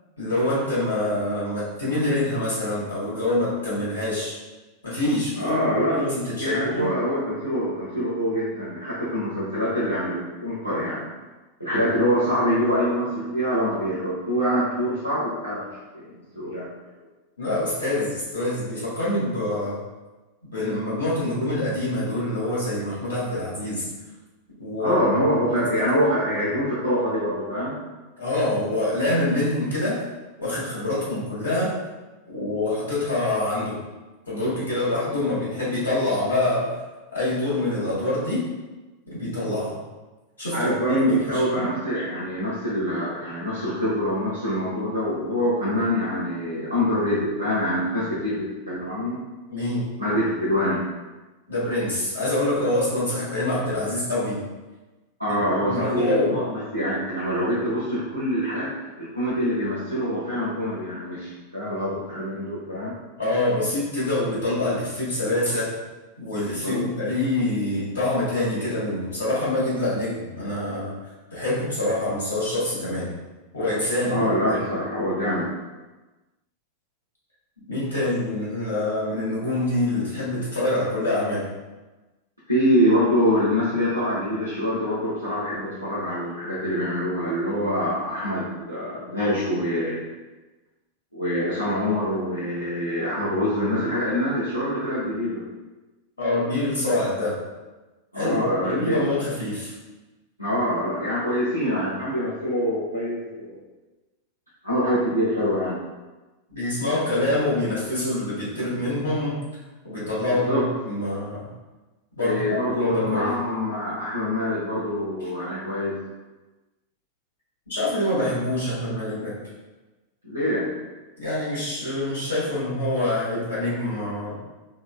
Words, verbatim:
لو انت ما ما تمدها مثلا او لو ما تكملهاش مفيش اه لا لازم في حاجات تتشال. هو هو تمثيله تمثيله قوي جدا يعني، حتى في المسلسلات اللي يعني بتكون ق- يعني الحاجات اللي هو صعب اللي هو اي ممثل فيها لما بيحطوه يعني في دور صعب بيعرفوا يمثلوه يعني. لا استاذ استاذ بيفكرني ب... بمجموعة النجوم القديمة دول اللي هو زي محمود عبد العزيز و اه ما هو هو يعني هو هيكون في الطبقه دي برضه فاهم. اه هو لامم منهم كده، واخد خبراتهم كلها وحاططها عنده في درج كده لوحده، ما بيحب يطلع بقى اي دور من الادوار دي بيطلعها. شفت عارف بقى مين برضه بيحاول حش. بقى نفس يعني نفس ال يعني نفس الخبره ونفس الموضوع ده، وهو فنان يعني اندر ريتد فاهم، يعني في ناس كتير بتتكلم عنه. مين؟ ماجد الكدواني. ده برنس، عايز اقول لك هو اصلا صاحب كريم عبد العزيز قوي. اه هو ان صاحبه هو هو بس يعني انت لو لو جيت تبص لكل الحاجات الكوميدي اللي بيمثله هو فعلا كوميدي يعني، مش فاهم العبط اليومين دول فاهم. اه بسيط كده وبيطلع الإفيه بسلاسة، والإفيه اه بيبقى ليه طعم تاني كده منه. بصراحة ماجد لا نجم، أنا بحبه بصراحة على المستوى الشخصي كمان، هو إنسان اه لا وإنسان. الصراحه هو جامد. مين تاني من من النجوم دي اللي تحب تتفرج على كل أعماله؟ في برضه الناس اللي هي طالعه جديده الشباب ده برضه بصراحه بحب اتفرج على الحاجات اللي بيعملوها، اللي هو احمد داش و... وعصام عمر واحمد غز والناس الحاجات الناس الشباب اللي طلعت جديده. اه جيل صاعد ده حلو، اه لا بيعملوا دمهم خفيف. اه لا يعني كويسين يعني فاهم بيمثلوا كويس وعملوا حاجات كتير حلوه يعني. بيسمعوا كلامه وبينفذوا اللي بيطلب منهم وبيطلعوا بالظبط. دورهم آه، برضه إيه جودة برضو كويس. معاهم احمد مالك برضو يعني كويس. مش عارف ليه ما بحبوش أحمد مالك ده، ليه؟ يعني مش مش شايفه إن هو هيبقى نجم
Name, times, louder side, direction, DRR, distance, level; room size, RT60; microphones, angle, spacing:
voice 1, 0.2-4.4 4.8-5.6 5.9-6.9 17.4-19.8 20.5-23.8 24.6-25.0 25.5-25.9 28.2-30.1 30.4-31.7 32.3-33.8 34.3-36.8 37.1-38.4 39.1-39.8 40.4-41.6 49.5-49.8 51.5-54.4 55.3-56.4 63.2-65.8 66.2-70.9 71.3-73.1 73.5-74.6 77.7-81.5 96.2-97.4 98.1-99.7 106.5-109.4 109.8-111.5 112.2-113.3 117.7-119.3 121.2-124.3, left 1 dB, 70° left, -8 dB, 1.3 m, -25 dB
voice 2, 5.4-6.0 6.4-11.0 11.6-15.6 15.9-16.6 24.8-27.7 40.5-49.2 50.0-50.8 55.2-63.0 66.6-66.9 74.1-75.5 82.5-90.0 91.1-95.4 98.1-99.1 100.4-103.6 104.6-105.8 110.3-110.6 112.2-116.0 120.2-120.7, equal, 90° left, -10 dB, 0.7 m, -25 dB
3.8 x 2.1 x 2.3 m, 1.2 s
figure-of-eight pair, 90°, 0 cm